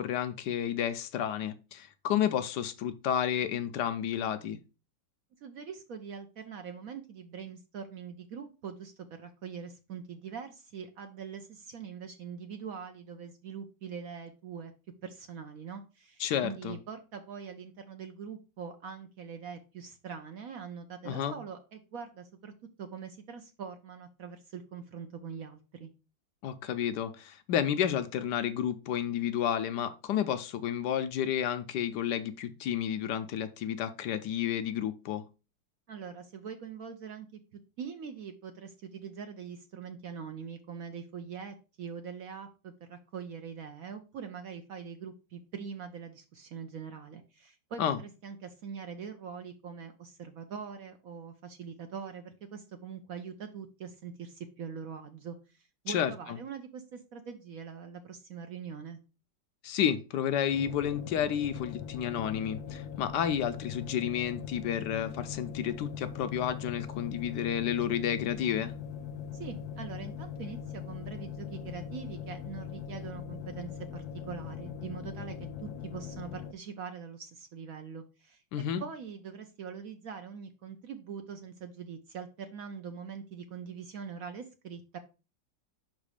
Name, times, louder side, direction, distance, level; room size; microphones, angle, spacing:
voice 1, 0.0-4.6 16.2-16.8 21.1-21.4 26.4-35.2 47.8-48.0 55.9-56.1 59.6-68.7 78.5-78.8, left 9 dB, 75° left, 1.1 m, -31 dB
voice 2, 5.4-14.7 15.0-22.5 22.8-25.9 35.9-37.4 37.8-59.0 69.3-78.4 78.8-85.0, right 6 dB, 65° right, 0.9 m, -43 dB
sound 1, 60.5-76.5, left 8 dB, 90° left, 1.5 m, -41 dB
5.9 x 4.1 x 4.9 m
omnidirectional pair, 2.0 m